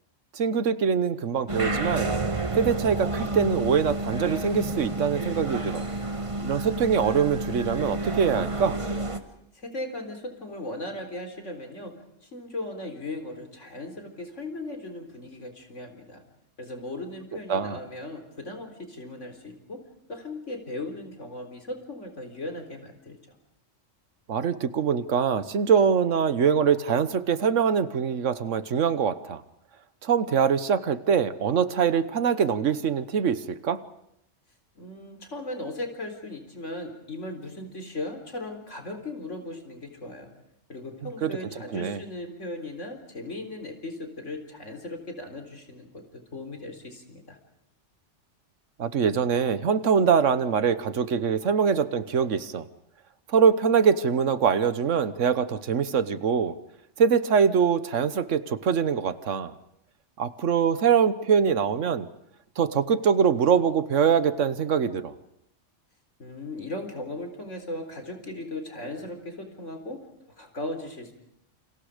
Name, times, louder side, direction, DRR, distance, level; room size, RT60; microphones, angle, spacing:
voice 1, 0.3-2.2 2.5-5.9 6.4-8.8 17.5-17.8 24.3-29.4 30.0-33.8 41.2-41.3 41.7-42.0 48.8-52.6 53.3-56.6 57.0-59.5 60.2-62.1 62.6-65.1, right 7 dB, 85° right, 13 dB, 1.4 m, -23 dB
sound 1, 1.5-9.2, right 2 dB, 25° right, 1.5 m, -30 dB
voice 2, 9.5-11.9 12.2-16.2 16.6-19.8 20.1-23.2 34.8-40.3 40.7-46.0 46.3-47.4 66.2-70.0 70.3-71.1, left 2 dB, 80° left, 4 dB, 4.3 m, -37 dB
29.0 x 27.0 x 5.1 m, 0.79 s
omnidirectional pair, 1.2 m